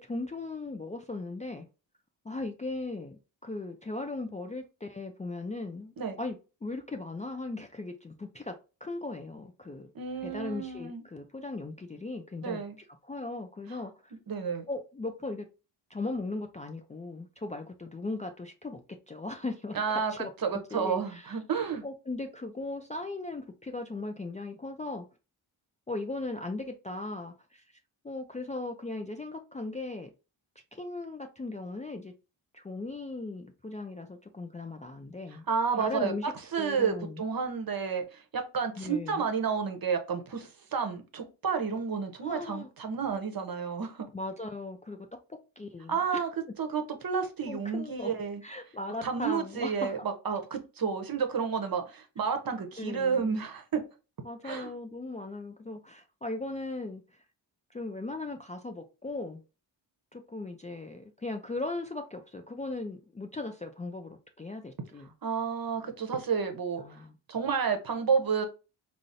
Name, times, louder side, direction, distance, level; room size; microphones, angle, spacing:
voice 1, 0.0-1.7 2.2-8.5 8.8-9.9 10.2-12.6 13.0-14.1 14.7-15.5 15.9-18.8 19.1-19.8 20.1-21.4 21.8-25.1 25.9-27.6 28.0-30.1 30.7-32.1 32.5-35.5 35.8-37.2 38.8-39.2 42.2-42.7 44.1-45.1 45.6-46.0 47.5-48.1 48.4-50.1 52.2-52.3 52.8-53.4 54.2-57.2 57.7-59.4 60.1-65.1 66.8-67.2, left 2 dB, 15° left, 0.3 m, -38 dB
voice 2, 9.9-11.0 12.4-12.8 14.3-14.7 19.7-21.8 35.5-44.1 45.9-46.3 46.6-48.4 49.0-53.8 54.4-54.7 65.2-66.8 67.3-68.5, right 6 dB, 45° right, 0.8 m, -31 dB
3.9 x 2.0 x 2.5 m
cardioid pair, 50°, 49 cm